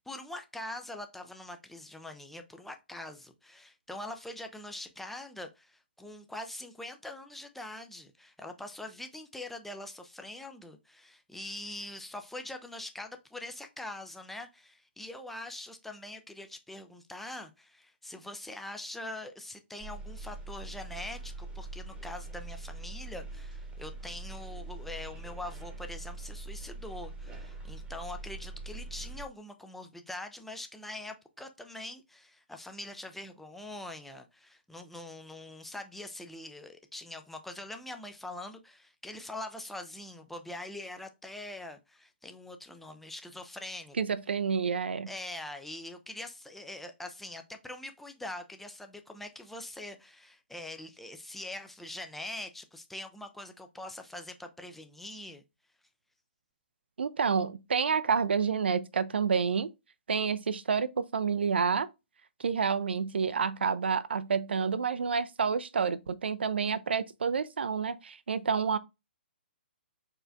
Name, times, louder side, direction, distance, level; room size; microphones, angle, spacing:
voice 1, 0.1-44.0 45.1-55.4, left 1 dB, 5° left, 0.4 m, -43 dB
sound 1, 19.8-29.3, right 2 dB, 15° right, 1.0 m, -42 dB
voice 2, 44.0-45.1 57.0-59.7 60.1-61.9 62.4-68.8, right 6 dB, 75° right, 0.4 m, -29 dB
4.4 x 3.2 x 2.4 m
figure-of-eight pair, 130°, 6 cm